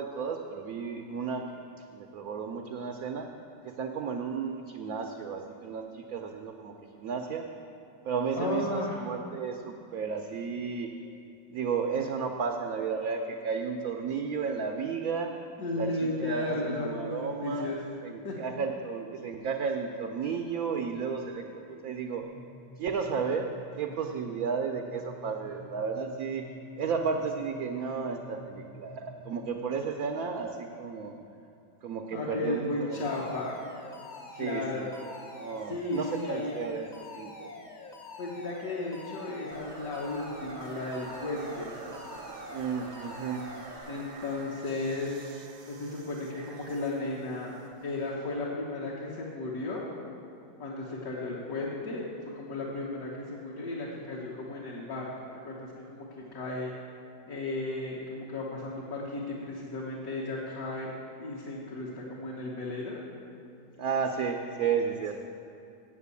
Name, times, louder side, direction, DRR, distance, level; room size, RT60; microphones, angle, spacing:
voice 1, 0.0-1.6 1.9-3.3 3.6-7.5 8.0-10.9 11.5-15.3 15.7-15.9 16.2-17.7 18.0-22.2 22.8-23.5 23.8-26.5 26.8-31.2 31.8-33.2 34.4-34.9 35.3-37.5 42.5-43.4 63.8-65.1, right 5 dB, 65° right, 3 dB, 0.9 m, -33 dB
voice 2, 8.4-9.0 15.6-17.8 18.2-18.3 32.1-33.6 34.3-34.9 35.7-36.6 38.2-41.8 43.9-45.2 45.7-47.5 47.8-49.8 50.6-52.1 52.3-56.7 57.3-60.9 61.2-63.0, left 2 dB, 55° left, -5 dB, 1.6 m, -34 dB
sound 1, 22.2-29.8, right 1 dB, 30° left, 0.7 m, -50 dB
Alarm, 32.9-43.8, left 3 dB, 75° left, 0.4 m, -46 dB
sound 2, 39.5-48.5, right 4 dB, 90° right, 0.4 m, -47 dB
8.3 x 7.7 x 8.2 m, 2.7 s
omnidirectional pair, 2.0 m